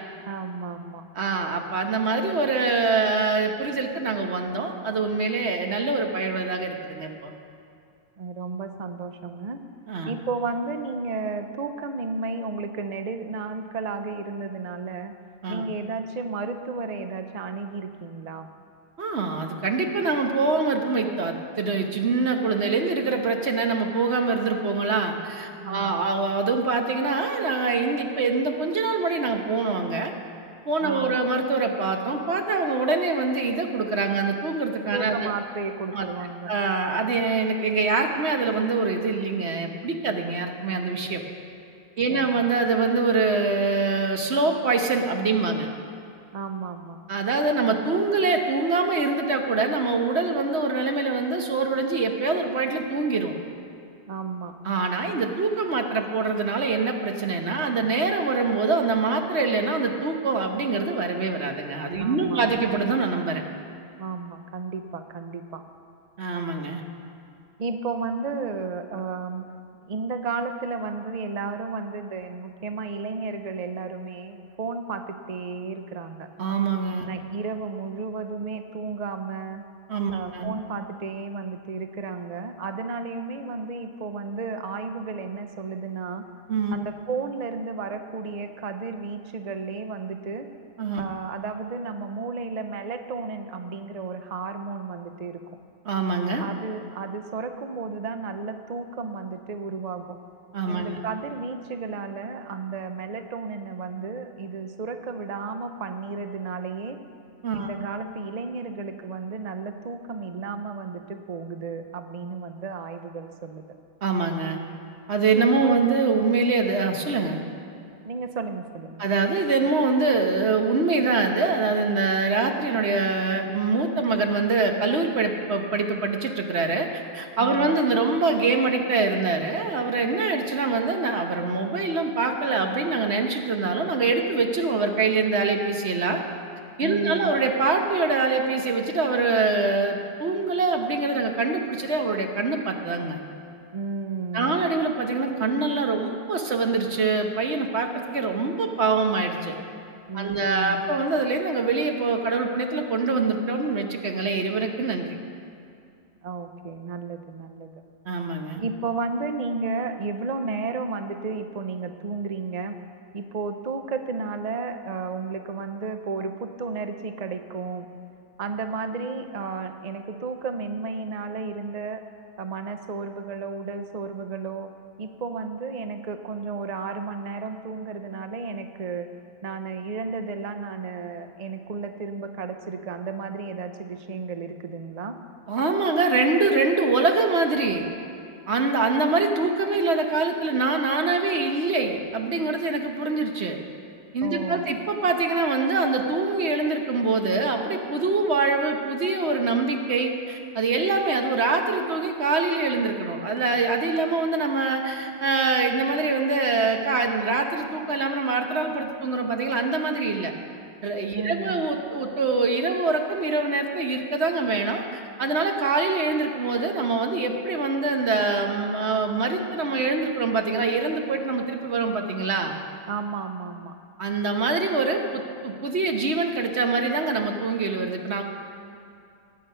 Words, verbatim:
ஆமாமா. ஆ அப்ப அந்த மாதிரி ஒரு புரிதலுக்கு நாங்க வந்தோம். அது உண்மையிலே நல்ல ஒரு பயனுள்ளதாக இருக்குதுங்க இப்போ. அ ரொம்ப சந்தோஷங்க. ஆ. இப்போ வந்து நீங்க தூக்கமின்மை உங்களுக்கு நெடு நாட்களாக இருந்ததுனால, ஆ. நீங்க ஏதாச்சும் மருத்துவர ஏதாச்சும் அணுகியிருக்கீங்களா? ஆ அது கண்டிப்பா நம்ம போகாம இருப்போமா? இத்த அத்தன சின்ன குழந்தையிலேருந்து இருக்கிற பிரச்சனை நம்ம போகாம இருந்திருப்போங்களா? ஆ ஆமா. அ அதுவும் பார்த்தீங்கன்னா, நாங்க இந்த இப்ப இந்த கொஞ்ச நாள் முன்னாடி நாங்க போனோம் அங்க. போன ஆ. ஒரு மருத்துவர பார்த்தோம். பார்த்தா அவங்க உடனே வந்து இத குடுக்குறாங்க. அந்த தூங்குறதுக்கான தூக்க அந்த மாத்திரைய மாத்திரை. குடுத்துருவாங்க. ஆ அது எனக்கு எங்க யாருக்குமே அதுல வந்து ஒரு இது இல்லைங்க. பிடிக்காதுங்க யாருக்குமே அந்த விஷயம். ஏன்னா சரி. வந்து அது வந்து ஒரு ஸ்லோ பாய்சன் அப்டிம்பாங்க. ஆமாமா. அதாவது நம்ம தூங்கலே தூங்காம இருந்துட்டா கூட, நம்ம உடல் வந்து ஒரு நிலைமையில வந்து சோர்வடைஞ்சு எப்பயாவது ஒரு பாயிண்ட்ல தூங்கிரும். ஆமா. ஆனா, இந்த தூக்க மாத்திரை போடுறதுனால என்ன பிரச்சனைன்னா, அந்த நேரம் வரும்போது அந்த மாத்திரை இல்லைன்னா, அந்த தூக்கம் அப்படிங்கிறது வரவே வராதுங்க. அது இன்னும் ஆமாமா. பாதிக்கப்படும் தான் நான் நம்புறேன். ஆமா. கண்டிப்பா, கண்டிப்பா. ஆமாங்க. இப்போ வந்து அ இந்த காலத்துல வந்து எல்லாரும் வந்து இந்த முக்கியமா இளைஞர்கள் எல்லாருமே ஃபோன் பார்த்துக்கிட்டே இருக்கிறாங்க. ஆமாங்க. நை இரவு முழுவதுமே தூங்காம அ ஆமாங்க. ஃபோன் பார்த்துட்டே வந்துட்டு இருக்கிறாங்க. அதனாலயுமே வந்து இப்போ வந்து ஆய்வுகள் என்ன சொல்லுதுன்னா, ம். அந்த ஃபோன்ல இருந்து வரக்கூடிய கதிர்வீச்சுகள்லே வந்துட்டு ஆ, அ அதாவது நம்ம மூளையில மெலட்டோனின் அப்படிங்கிற ஒரு ஹார்மோன் வந்துட்டு இருக்கும். ஆமாங்க. அது அது சுரக்கும்போது தான் நல்ல தூக்கம் வந்துட்டு உருவாகும். இந்த ஆமாங்க. கதிர்வீச்சுகளால அந்த மெலட்டோனின வந்து இது சுரக்க விடாம பண்ணிறதுனாலயே, இந்த ஆ. காலத்து இளைஞர்களுக்கு வந்து நல்ல தூக்கம் இல்லாம வந்துட்டு போகுது அப்படின்னு வந்து ஆய்வுகள் சொல்லுது. ஆமாங்க. அது என்னமோ இப்போ வந்து உண்மையிலேயே அது ஆ சொல்லுங்க. நீங்க சொல்லுங்க, சொல்லுங்க. அதாவது இது என்னமோ வந்து அ உண்மைதான் அது. அதாவது இந்த ராத்திரியினுடைய மூத்த மகன் வந்து கல்லூரி படிப்பு படிப்பு படிச்சுட்டு இருக்கிறாரு. ஆ, அவர் வந்து இந்த ரொம்ப கேம் அடிக்ட்டா இருந்தாரு. அவரு என்ன ஆயிடுச்சுன்னா வந்து, நான் அவர் மொபைல்லாம் பார்க்கல அப்படின்னு நாங்க நெனச்சுட்டு இருந்தாலும், நாங்க எடுத்து வச்சுருவோம் அவர் கையிலேருந்து அலைபேசி எல்லாம். இருந்தாலும் ம். அவருடைய பாட்டியோட அலைபேசிய வச்சுட்டு அவரு தூங்கல அப்படிங்கிறத நாங்க கண்டுபிடிச்சதே அவருடைய கண்ணு பார்த்துதாங்க. ம். நாளடைவுல பார்த்தீங்கன்னா, கண்ணெல்லாம் ரொம்ப சிவந்துருச்சு. பையன பார்க்கறதுக்கே ரொம்ப பாவமாயிடுச்சு. அந்த ம். அப்ப வந்து அதுலேருந்து நாங்க வெளிய இப்போ கடவுள் புண்ணியத்துல கொண்டு வந்துட்டோம்னு வச்சுக்கங்களேன். இறைவனுக்கு நன்றி. ஓகே. நல்லது, நல்லது. ஆமாங்க. இப்போ வந்து நீங்க எவ்வளோ நேரம் வந்துட்டு இப்போ நீங்க தூங்குறீங்க? இப்போ தூக்கத்தினால அ உங்களுக்கு வந்து இப்போ ஒரு புத்துணர்ச்சி கிடைக்கும். அந்த மாதிரி அ எனக்கு தூக்கமின்மையினால இருந்த அ மன சோர்வுகளோ, உடல் சோர்வுகளோ, இப்போ வந்து எனக்கு கொஞ்சம் ஒரு ஆறு மணி நேரம் தூங்குறதுனால எனக்கு நானு இழந்ததெல்லாம் நானு எனக்குள்ள திரும்ப கிடைச்சிருக்கு. அந்த மாதிரி ஏதாச்சும் விஷயங்கள் இருக்குதுங்களா? ஆமாங்க. ரெண்டு ரெண்டு உலகம் மாதிரி. அந்த அந்த மாரி தூக்கமே இல்லாத காலத்துல நான் நானாவே இல்லை. அப்படிங்கிறது எனக்கு புரிஞ்சிருச்சு. ஓ! இந்த காலத்து இப்ப பார்த்தீங்கன்னா வந்து, அந்த தூங்கி எழுந்திருக்கும்போது, அப்படியே புது வாழ்வு, புதிய ஒரு நம்பிக்கை, அது எல்லாமே அதுவும் ராத்திரி தூங்கி காலையில எழுந்திருக்கணும். அதுல அது இல்லாம வந்து நம்ம அ இந்த மாதிரி வந்து கா ராத்திரி தூக்கம் இல்லாம நம்ம அடுத்த நாள் படுத்து தூங்குறோம் பார்த்தீங்களா, அந்த மாதிரி இல்ல. அ இரவு ம். உ து து இரவு உறக்கம் இரவு நேரத்துல இருக்கதாங்க வேணும். அதனால காலையில எழுந்திருக்கும்போது, நம்ம வந்து எப்படி வந்து அந்த ம மரித்து நம்ம எழுந்திருக்கிறோம் பார்த்தீங்களா, இறந்து போயிட்டு நம்ம திருப்பி வரோம் பார்த்தீங்களா? ஆமாமாமா. அந்த மாதிரி ஒரு புத் புதிய ஜீவன் கிடைச்ச மாரி தாங்க நம்ம தூங்கி எழுவுறது. இப்ப நான்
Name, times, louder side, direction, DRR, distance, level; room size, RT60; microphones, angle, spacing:
voice 1, 0.3-1.0 8.2-9.6 10.0-15.1 15.5-18.5 25.6-26.1 30.8-31.2 34.9-36.5 42.1-42.4 46.3-47.0 54.1-54.5 62.0-62.7 64.0-65.6 67.6-69.5 69.8-76.3 77.0-79.6 80.1-86.3 86.7-90.5 91.0-95.4 96.4-100.2 100.7-107.0 107.5-113.7 115.3-115.8 118.0-119.0 127.4-127.8 136.8-137.3 143.7-144.6 150.1-150.8 156.2-157.8 158.6-162.8 163.1-167.9 168.4-172.0 172.4-174.7 175.0-179.1 179.4-185.2 194.2-194.6 211.1-211.6 222.9-223.7, right 4 dB, 45° right, 7 dB, 0.7 m, -33 dB
voice 2, 1.2-7.3 9.9-10.1 15.4-15.6 19.0-30.1 30.6-35.3 35.9-36.0 36.5-41.2 42.0-45.7 47.1-53.3 54.6-63.4 66.2-66.8 76.4-77.1 79.9-80.5 86.5-86.7 90.8-91.0 95.8-96.5 100.5-101.0 107.4-107.7 114.0-114.6 115.1-117.4 119.0-136.2 136.8-143.2 144.3-149.6 150.1-155.2 158.1-158.6 185.5-187.8 188.5-193.6 194.1-210.3 210.8-222.6 224.0-228.2, right 4 dB, 80° right, 4 dB, 1.4 m, -24 dB
19.5 x 8.7 x 5.5 m, 2.4 s
omnidirectional pair, 1.1 m